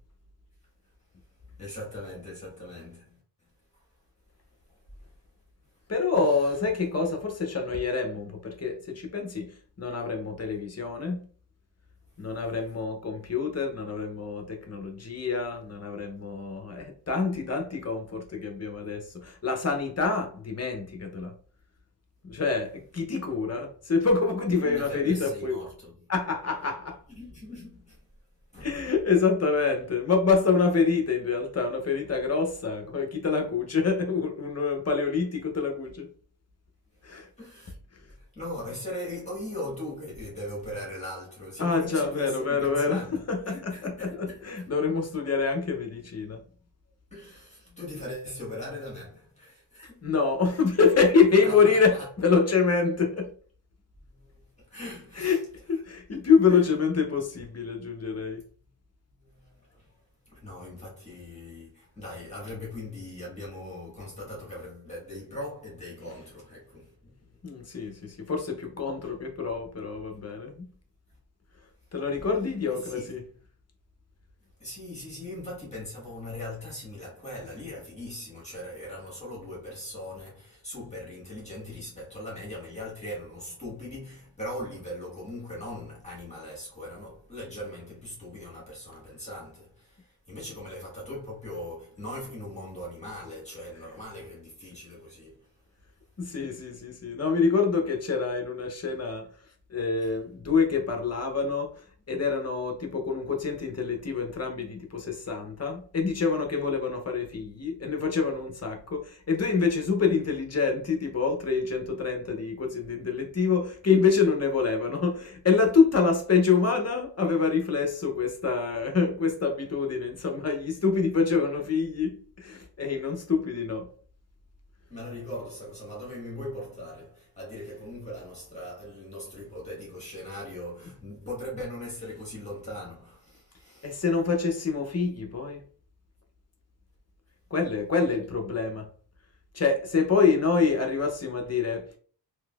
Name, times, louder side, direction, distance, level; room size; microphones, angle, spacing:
voice 1, 1.6-3.2 3.7-3.8 4.7-5.1 6.1-6.3 24.6-26.1 27.1-28.0 28.5-28.8 37.4-37.8 38.1-44.8 47.1-50.0 51.4-52.1 54.1-55.4 56.5-56.8 59.2-59.9 60.3-67.1 67.6-68.1 70.1-70.2 72.7-73.1 74.6-95.5 100.0-100.1 124.9-134.0, left 1 dB, 15° left, 1.5 m, -40 dB
voice 2, 5.9-11.2 12.2-21.3 22.2-25.6 26.1-27.0 28.6-36.1 37.0-37.3 41.6-46.4 50.0-53.3 55.2-58.4 67.4-70.7 71.9-73.2 96.2-99.3 99.7-123.9 133.8-135.6 137.5-138.9 139.5-142.0, left 5 dB, 35° left, 0.7 m, -26 dB
3.6 x 2.8 x 2.3 m
wide cardioid pair, 130°, 45 cm